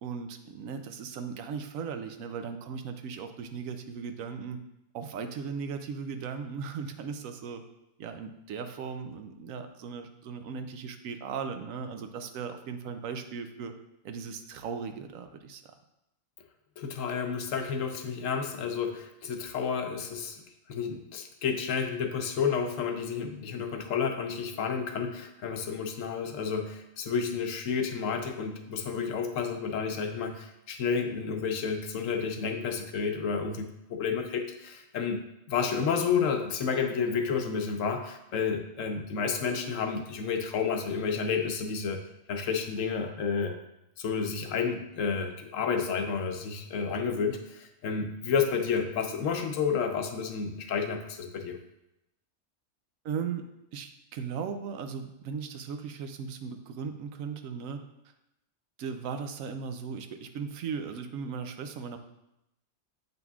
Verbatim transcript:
Und, ne, das ist dann gar nicht förderlich, ne, weil dann komme ich natürlich auch durch negative Gedanken auf weitere negative Gedanken und dann ist das so, ja, in der Form, ja, so 'ne so 'ne unendliche Spirale, ne? Also, das wäre auf jeden Fall 'n Beispiel für, ja, dieses Traurige da, würde ich sagen. Total, ja, muss ich sagen, klingt auch ziemlich ernst. Also, diese Trauer ist es weiß nicht, es geht schnell in Depressionen auf, wenn man die sich nicht unter Kontrolle hat und nicht richtig wahrnehmen kann, weil was so emotional ist. Also, es ist wirklich 'ne schwierige Thematik und muss man wirklich aufpassen, dass man da nicht, sage ich mal, schnell in irgendwelche gesundheitlichen Engpässe gerät oder irgendwie Probleme kriegt. Ähm, war es schon immer so oder erzähl mal gerne, wie die Entwicklung so 'n bisschen war? Weil, ähm, die meisten Menschen haben wirklich irgendwelche Traumas oder irgendwelche Erlebnisse, diese, ja, schlechten Dinge, äh, so sich ein äh, gearbeitet, sage ich mal, oder sich, äh, angewöhnt. Ähm, wie war's bei dir? Warst du immer schon so oder war's 'n bisschen 'n schleichender Prozess bei dir? Ähm, ich glaube, also, wenn ich das wirklich vielleicht so 'n bisschen begründen könnte, ne, d war das da immer so ich bi ich bin viel also, ich bin mit meiner Schwester und meiner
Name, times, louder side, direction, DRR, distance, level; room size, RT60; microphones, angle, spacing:
voice 1, 0.0-4.6 4.9-7.6 8.0-13.7 14.0-15.8 53.0-53.4 53.7-57.8 58.8-62.0, right 6 dB, 80° right, 8 dB, 1.0 m, -37 dB
voice 2, 16.8-35.2 35.5-42.0 42.3-43.6 44.0-51.6, left 6 dB, 75° left, 5 dB, 1.0 m, -31 dB
7.8 x 5.3 x 2.4 m, 0.87 s
omnidirectional pair, 1.4 m